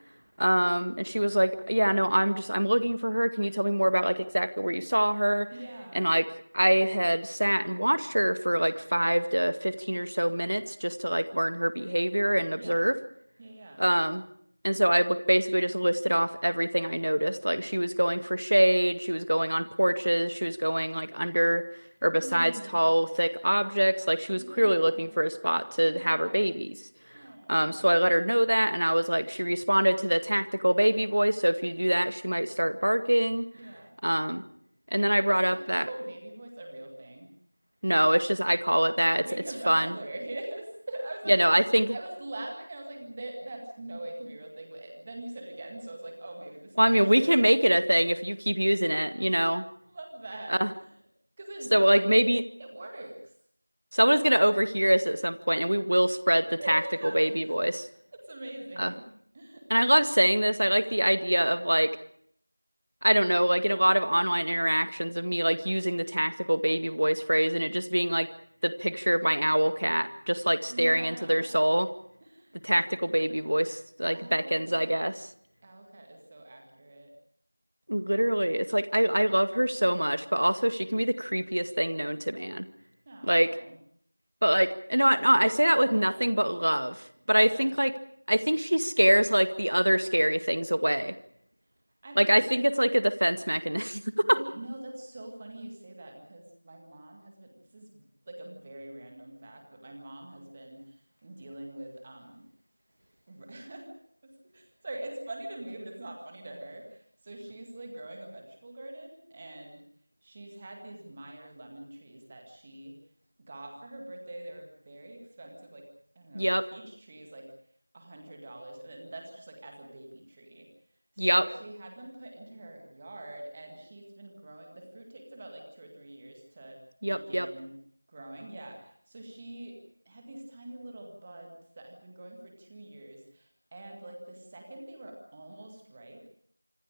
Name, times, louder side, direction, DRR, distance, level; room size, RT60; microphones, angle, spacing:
voice 1, 0.4-5.5 5.9-6.2 6.5-12.9 13.8-14.2 14.6-21.6 22.0-26.8 27.5-33.4 34.0-34.4 34.9-35.9 37.8-39.3 39.7-39.9 41.3-42.0 46.8-49.6 50.5-50.7 51.7-52.4 53.9-56.8 57.2-57.9 58.8-58.9 59.7-61.9 63.0-68.3 68.6-71.9 72.6-75.3 77.9-82.7 83.2-83.5 84.4-87.9 88.3-91.1 92.2-94.4 116.3-116.7 121.2-121.4 127.0-127.5, equal, 60° right, 11 dB, 2.0 m, -25 dB
voice 2, 5.5-6.2 12.6-12.8 13.4-13.8 22.2-22.8 24.3-25.1 25.8-26.4 27.1-27.9 33.5-34.0 35.1-37.3 39.2-41.6 41.9-47.5 49.9-50.6 51.4-52.3 52.6-53.3 56.6-57.3 57.7-57.8 58.1-59.1 59.3-59.6 70.7-71.6 72.2-72.6 74.1-75.0 75.6-77.1 83.1-83.8 85.1-86.3 87.3-87.8 92.0-92.5 94.3-102.5 103.3-103.9 104.2-109.8 110.2-112.9 113.4-115.9 116.2-117.5 117.9-120.7 121.2-126.8 127.1-127.7 128.1-129.8 130.1-136.2, right 1 dB, 10° right, 2 dB, 2.0 m, -43 dB
26.0 x 24.0 x 5.1 m, 0.64 s
figure-of-eight pair, 180°, 0 cm